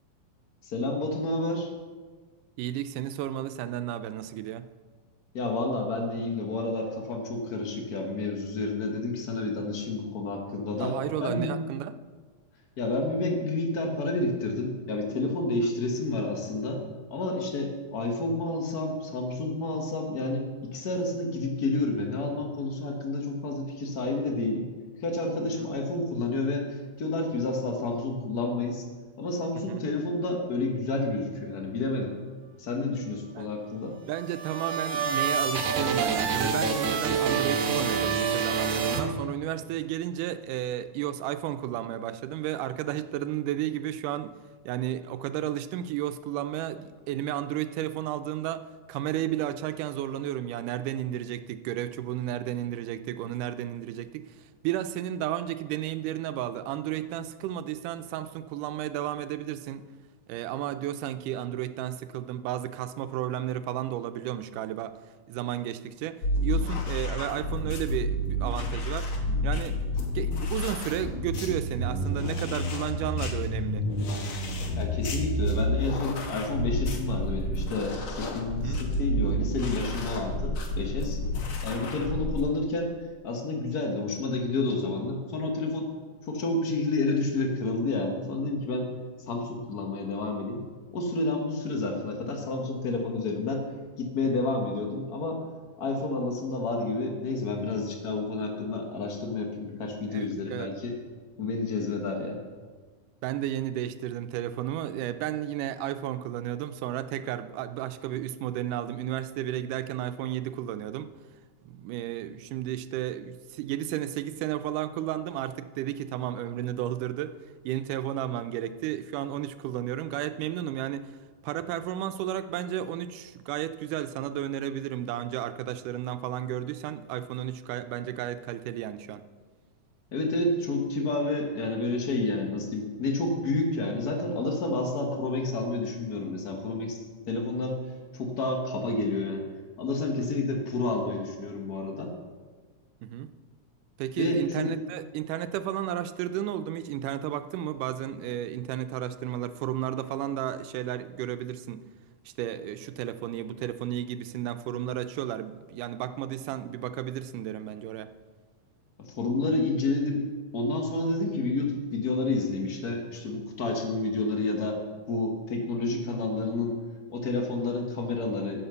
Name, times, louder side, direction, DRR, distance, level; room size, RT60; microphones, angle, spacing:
voice 1, 0.7-1.7 5.3-11.6 12.8-16.8 17.1-24.7 25.0-28.8 29.2-32.1 32.6-34.0 74.8-81.2 81.6-85.9 86.3-88.9 89.3-90.6 90.9-93.7 94.0-95.4 95.8-100.9 101.4-102.4 130.1-137.0 137.3-137.8 138.1-139.4 139.8-142.1 144.2-144.7 159.0-160.2 160.5-164.8 165.1-166.8 167.1-168.6, left 2 dB, 75° left, 2 dB, 0.8 m, -30 dB
voice 2, 2.6-4.7 10.7-11.9 15.6-15.7 25.5-25.7 29.6-29.8 33.4-33.5 34.1-44.4 44.7-59.9 60.3-65.0 65.3-69.1 69.4-69.8 70.1-73.9 78.6-78.8 100.1-100.7 103.2-111.1 111.7-117.4 117.7-121.2 121.4-129.3 140.2-140.3 143.0-143.3 144.0-151.9 152.3-158.1 163.3-163.4, right 12 dB, 85° right, 11 dB, 2.1 m, -33 dB
guitar and synth, 34.1-39.7, right 5 dB, 65° right, 1.9 m, -27 dB
sound 1, 66.2-82.4, left 1 dB, 55° left, 1.6 m, -30 dB
9.9 x 7.4 x 6.8 m, 1.4 s
omnidirectional pair, 3.7 m